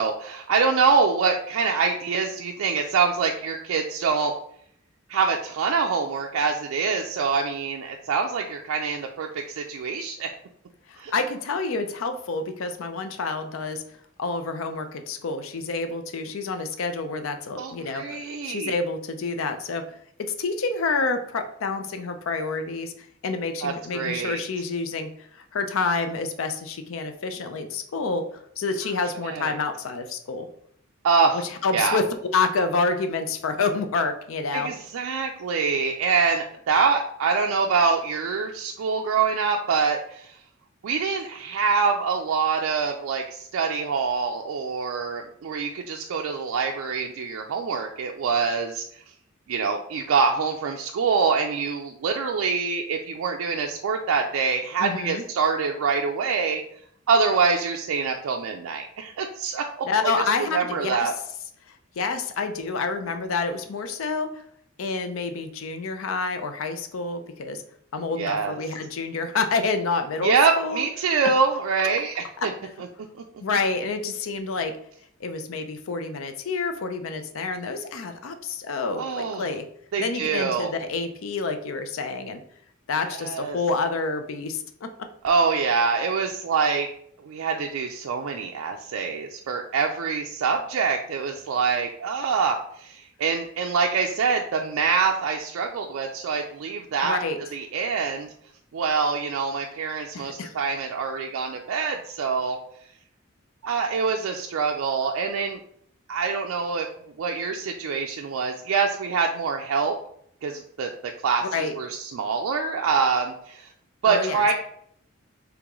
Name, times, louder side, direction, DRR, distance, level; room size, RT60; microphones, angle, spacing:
voice 1, 0.0-4.3 5.1-10.3 11.0-11.1 17.6-18.7 23.6-24.4 29.2-29.6 31.0-31.4 31.7-32.0 34.5-40.4 40.8-48.8 49.5-56.6 57.1-59.9 60.2-60.3 60.5-61.1 68.2-68.6 70.2-72.5 79.0-79.5 79.9-80.7 83.0-83.6 85.2-86.9 87.2-97.2 97.5-98.3 98.7-102.6 103.6-105.6 106.1-106.9 107.2-109.9 110.4-110.9 111.2-113.7 114.0-114.5, right 5 dB, 75° right, 2 dB, 0.4 m, -25 dB
voice 2, 10.9-13.8 14.2-18.2 18.4-22.9 23.2-28.3 28.6-30.5 31.4-34.7 54.8-55.2 59.8-61.1 61.7-64.3 64.8-67.6 67.9-70.9 72.4-72.5 73.4-74.7 75.2-79.6 80.0-82.4 82.9-84.9 97.0-97.4 100.1-100.5 111.4-111.7 114.1-114.4, left 4 dB, 70° left, 8 dB, 0.5 m, -28 dB
3.7 x 3.4 x 3.0 m, 0.67 s
head